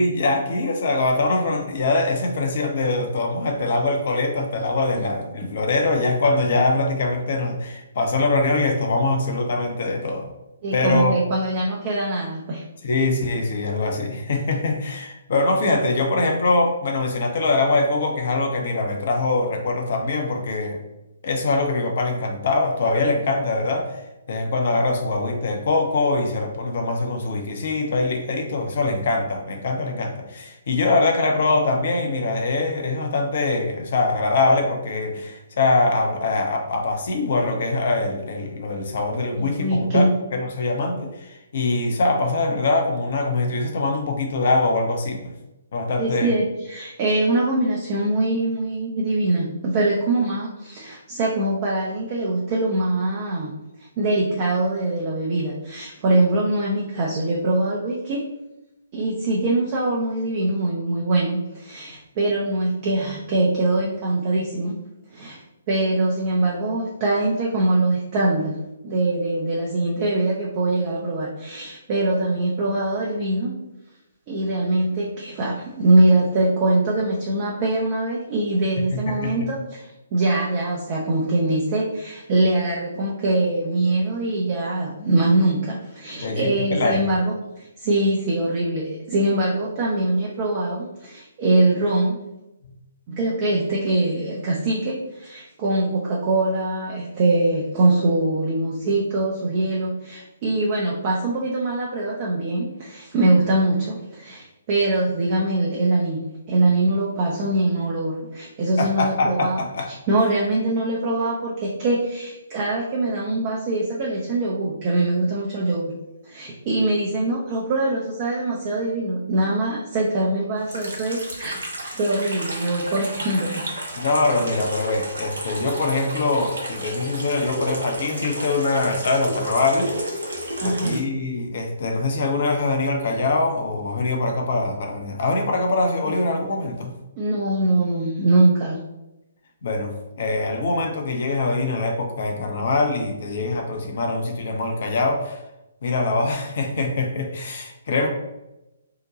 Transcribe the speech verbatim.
Y ya aquí, o sea, cuando estamos pregunt- ya esa expresión de tomamos hasta el agua del coleto, hasta el agua del florero, ya es cuando ya prácticamente nos pasó la reunión y tomamos absolutamente de todo. Y como que Pero cuando ya no queda nada, pues. sí, sí, sí, algo así. Pero no, fíjate, yo por ejemplo, bueno, mencionaste lo del agua de coco, que es algo que, mira, me trajo recuerdos también, porque eso es algo que a mi papá le encantaba, todavía le encanta, ¿verdad? De vez en cuando agarra su agüita de coco y se lo pone a tomarse con su whiskycito, ahí ligadito, eso le encanta, le encanta, le encanta. Y yo la verdad que lo he probado también y mira, es, es bastante, o sea, agradable porque, o sea, a- a- a- apacigua lo que es el, el- lo del sabor del whisky como Whisky. tal, que no soy amante. Y, o sea, pasa de verdad como una, como si estuvieses tomando un poquito de agua o algo así, pues. Es Sí, sí, es, bastante. es una combinación muy, muy divina, pero es como más, o sea, como para alguien que le guste lo más delicado de, de la bebida. Por ejemplo, no es mi caso, yo he probado el whisky y sí tiene un sabor muy divino, muy, muy bueno, pero no es que, ah, que quedó encantadísima. Pero sin embargo está entre como los estándares de, de, de la siguiente bebida que puedo llegar a probar. Pero también he probado el vino y realmente que va. Mira, te cuento que me eché una pea una vez y desde ese momento ya, ya, o sea, como quien dice, le agarré como que miedo y ya más nunca. Le hiciste Eh, sin pelaje. embargo, sí, sí, horrible. Sin embargo, también he probado el ron, creo que este que el cacique con Coca-Cola, este, con su limoncito, sus hielos. Y bueno, pasa un poquito más la prueba también. Me gusta mucho. Pero dígame el, el anís. El anís no lo paso ni en olor. Eso sí no lo he probado. No, realmente no lo he probado porque es que cada vez que me dan un vaso y eso que le echan yogur, que a mí me gusta mucho el yogur, y me dicen, no, pero pruébalo, eso sabe demasiado divino. Nada más acercarme el vaso, eso es, qué horrible, me voy corriendo. No, no, mira, pero ve, este, yo por ejemplo, si te soy sincero, yo por ejemplo, aquí existe una, ¿sabes? Los carnavales. Ajá. Aquí, este, no sé si alguna vez has venido al Callao o has venido para acá para, para, ¿has venido para acá para la Ciudad Bolívar en algún momento? No, no, no, nunca. Bueno, eh, algún momento que llegues a venir en la época de carnaval y te llegues a aproximar a un sitio llamado El Callao, mira, la vas, creo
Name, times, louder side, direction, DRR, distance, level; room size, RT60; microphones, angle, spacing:
voice 1, 0.0-10.3 10.7-11.2 12.8-20.8 21.2-40.1 40.3-45.4 45.7-46.3 78.9-79.5 86.2-87.0 108.8-109.9 124.0-129.9 130.6-136.9 139.6-145.4 145.8-148.1, left 3 dB, 50° left, 3 dB, 0.6 m, -23 dB
voice 2, 10.6-12.6 39.4-40.1 46.0-53.5 54.0-58.2 58.9-64.8 65.1-73.5 74.3-92.2 93.1-109.6 109.9-115.9 116.2-121.7 121.9-123.6 130.6-131.0 136.0-136.1 137.2-138.8, right 2 dB, 30° right, -3 dB, 0.6 m, -23 dB
Water tap faucet / Sink (filling or washing), 120.6-131.0, right 1 dB, 70° right, 0.8 m, -31 dB
2.8 x 2.2 x 3.8 m, 0.93 s
figure-of-eight pair, 130°, 0 cm